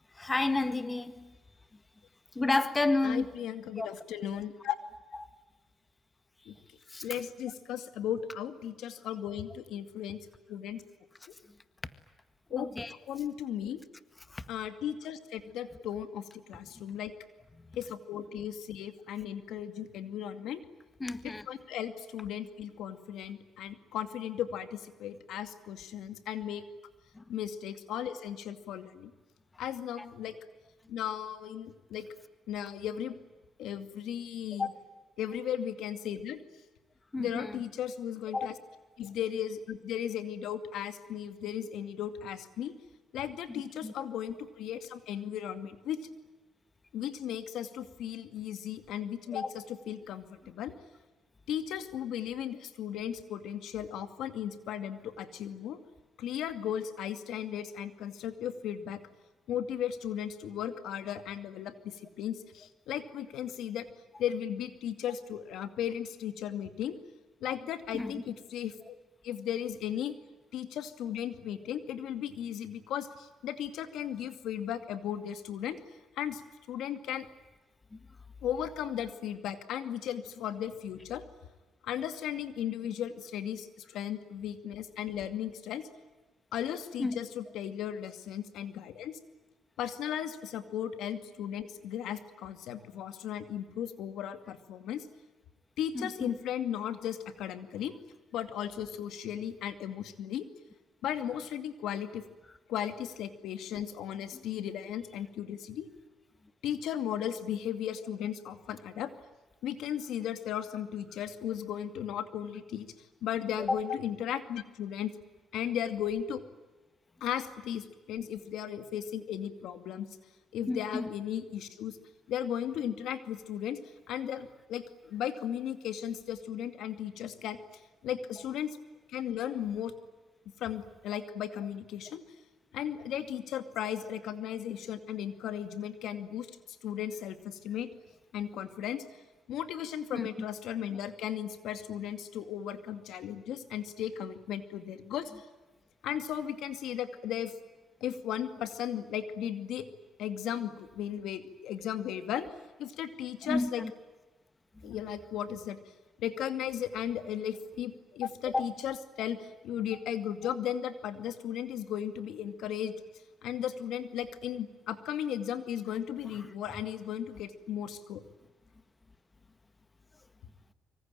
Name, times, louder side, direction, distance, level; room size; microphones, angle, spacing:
voice 1, 0.2-1.3 2.3-3.3 3.8-3.9 6.9-7.1 12.5-12.9 14.3-14.4 21.0-21.5 27.1-27.2 34.6-34.8 37.1-37.5 38.3-38.5 43.8-43.9 49.4-49.5 67.9-68.2 87.0-87.2 95.9-96.1 113.7-113.8 120.7-121.1 140.1-140.3 153.5-153.9 158.5-158.8, left 2 dB, 20° left, 1.7 m, -31 dB
voice 2, 3.0-4.8 6.5-6.6 7.0-10.2 10.5-10.8 12.5-12.7 13.1-13.8 14.5-17.1 17.8-20.6 21.2-26.6 27.3-29.1 29.6-30.4 30.9-32.1 32.5-33.2 33.6-34.7 35.2-36.4 37.2-38.5 39.0-42.7 43.1-46.0 46.9-50.7 51.5-55.8 56.2-59.0 59.5-63.9 64.2-66.9 67.4-69.0 69.2-70.2 70.5-75.8 76.2-76.4 76.7-77.3 78.4-81.2 81.8-85.9 86.5-89.2 89.8-95.1 95.8-97.9 98.3-100.4 101.0-102.2 102.7-105.9 106.6-109.1 109.6-112.9 113.2-115.1 115.5-116.4 117.2-120.1 120.5-122.0 122.3-123.8 124.1-127.6 128.0-128.8 129.1-129.9 130.6-132.2 132.7-136.5 136.8-137.9 138.3-139.0 139.5-145.5 146.0-147.5 148.0-149.9 150.2-152.5 152.8-153.8 154.8-155.8 156.2-162.9 163.4-168.2, left 10 dB, 85° left, 2.4 m, -36 dB
25.5 x 24.5 x 9.1 m
cardioid pair, 90°, 0 cm